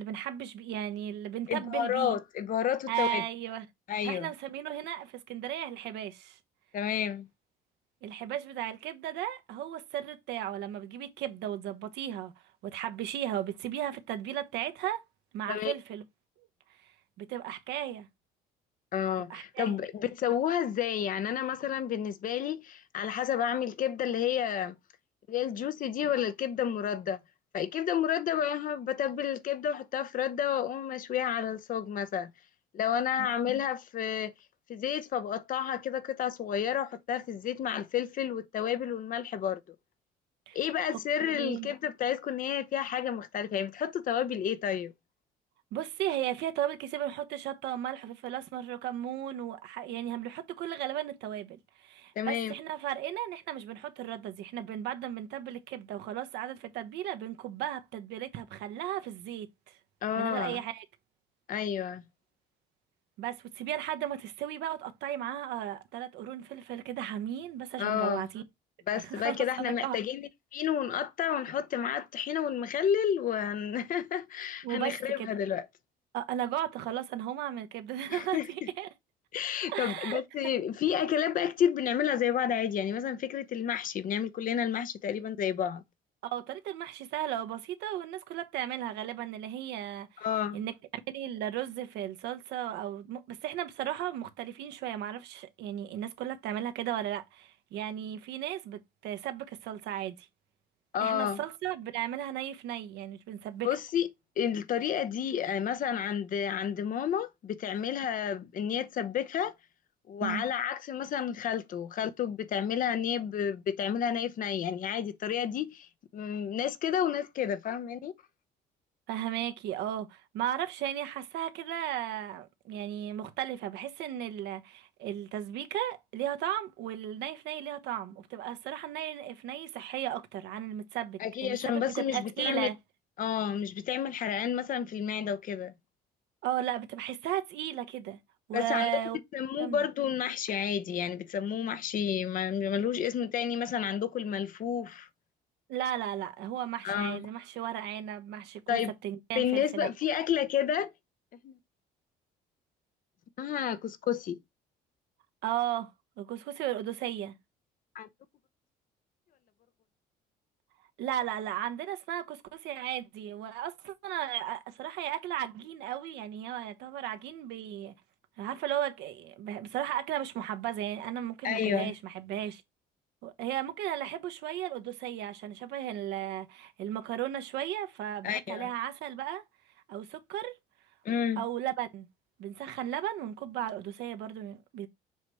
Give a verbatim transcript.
اللي بنحبّش ب يعني اللي بنتبّل بيه. البهارات، البهارات والتوابل. أيوه، فإحنا أيوه. مسمينه هنا في إسكندرية الحباش. تمام. الحباش بتاع الكبدة ده هو السر بتاعه، لمّا بتجيبي الكبدة وتضبّطيها وتحبّشيها وبتسيبيها في التتبيلة بتاعتها مع تمام. فلفل، بتبقى حكاية، اه، بتبقى طب حكاية. بتسووها ازاي؟ يعني انا مثلا بالنسبه لي على حسب اعمل كبده اللي هي اللي هي الجوسي دي ولا الكبده المرده. فالكبده المرده بقى بتبل الكبده واحطها في رده واقوم مشويها على الصاج مثلا. لو انا إمم. هعملها في في زيت فبقطعها كده قطع صغيره واحطها في الزيت مع الفلفل والتوابل والملح برضو. ايه بقى سر أوكي. الكبده بتاعتكم ان هي فيها حاجه مختلفه؟ يعني بتحطوا توابل ايه طيب؟ بُصّي، هي فيها توابل كتير، بنحط شطة وملح وفلفل أسمر وكمون وح يعني هن بنحط كل غالبًا التوابل، بس تمام. إحنا فرقنا إن إحنا مش بنحط الردة دي، إحنا بن بعد ما بنتبّل الكبدة وخلاص قعدت في التتبيلة، بنكُبّها بتتبيلتها بخلّها في الزيت، من غير أي اه. حاجة، ايوه. بس وتسيبيها لحد ما تستوي بقى وتقطّعي معاها تلات قرون فلفل كده حامين، بس عشان اه، جوّعتيني. بس بقى كده خلاص احنا أنا جُعت. محتاجين الفينو ونقطع ونحط معاه الطحينة والمخلل وهن وبس هنخربها كده. دلوقتي. أ أنا جُعت خلاص، أنا هاقوم أعمل كبدة دلوقتي. طب بس في اكلات بقى كتير بنعملها زي بعض عادي، يعني مثلا فكرة المحشي بنعمل كلنا المحشي تقريبا زي بعض. آه، طريقة المحشي سهلة وبسيطة والناس كلّها بتعملها غالبًا، اللي هي اه. إنِّك تعملي الرز في الصلصة أو م بس إحنا بصراحة مختلفين شوية، ما أعرفش يعني الناس كلّها بتعملها كده والّا لأ، يعني في ناس بتسبِّك الصلصة عادي، إحنا اه، الصلصة بنعملها ني في ني، يعني مش بنسبِّكها. بصي الطريقة دي آه، مثلا عند عند ماما بتعملها ان هي تسبكها. وعلى إمم. عكس مثلا خالته خالته بتعملها ان هي ب- بتعملها ني في ني، يعني عادي الطريقة دي. مم، ناس كده وناس كده، فاهماني؟ فاهماكِ آه، ما أعرفش يعني حاساها كده يعني مختلفة، باحس إن ال التسبيكة ليها طعم والني في ني ليها طعم، وبتبقى الصراحة الني في ني صحية أكتر عن المتسبك، اكيد عشان المتسبك بس مش بتبقى بتعمل. تقيلة. اه، مش بتعمل حرقان مثلا في المعدة وكده. آه لأ بتبقى باحسها تقيلة كده و بس عندكم بتسموه وجامدة. برضو محشي عادي، يعني بتسموه محشي ما- ملوش اسم تاني، مثلا عندكم الملفوف. لا لا لأ هو محشي اه. عادي، محشي ورق عنب، محشي كوسة، طيب بتنجان، فلفل، بالنسبة في أكلة كده اسمها كسكسي. آه الكسكسي والقدوسية. عندكم كسكسي ولا برغل؟ لا لا لا عندنا اسمها كسكسي عادي، واصلا أنا صراحه هي اكله عجين قوي، يعني هي يعتبر عجين بي عارفه اللي هو ك- بصراحه اكله مش محبذه، يعني انا ممكن ما ايوه. اكلهاش ما احبهاش. هي ممكن اللي احبه شويه القدوسيه عشان شبه ال- المكرونه شويه، فبنحط ايوه. عليها عسل بقى او سكر امم. او لبن، بنسخن لبن ونكب على القدوسيه برضو،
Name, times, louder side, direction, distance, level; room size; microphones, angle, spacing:
voice 1, 0.0-2.1 2.9-3.6 4.0-6.4 8.0-12.3 12.6-15.0 15.3-16.0 17.2-18.1 19.3-19.8 40.5-40.6 41.3-41.7 45.7-59.8 60.1-60.8 63.2-68.4 68.9-70.0 74.6-75.3 76.1-78.9 79.7-80.2 86.2-90.3 90.5-90.7 91.1-100.3 101.0-103.7 110.2-110.4 119.1-132.7 136.4-138.2 138.5-139.2 139.6-139.9 145.7-149.9 155.4-155.9 156.2-157.3 161.0-167.9 168.4-172.6 173.2-179.4 179.9-180.5 181.4-182.1 182.4-184.9, right 11 dB, 85° right, 1.1 m, -35 dB
voice 2, 1.5-3.2 3.9-4.3 6.7-7.3 15.5-15.7 18.9-24.7 25.3-27.2 27.5-32.3 32.7-34.3 34.7-39.6 40.5-44.9 52.2-52.5 60.0-60.6 61.5-62.0 67.8-68.3 68.9-75.7 78.1-78.7 79.3-85.8 90.2-90.6 100.9-101.4 103.6-104.1 104.4-109.5 110.1-118.1 131.2-132.7 133.2-135.7 138.5-139.0 139.3-145.1 146.8-147.2 148.7-148.9 149.4-150.9 151.4-151.5 153.4-154.4 157.9-158.1 171.4-171.9 178.2-178.7 181.0-181.4, left 9 dB, 55° left, 0.8 m, -31 dB
7.3 x 3.1 x 4.7 m
cardioid pair, 110°, 17 cm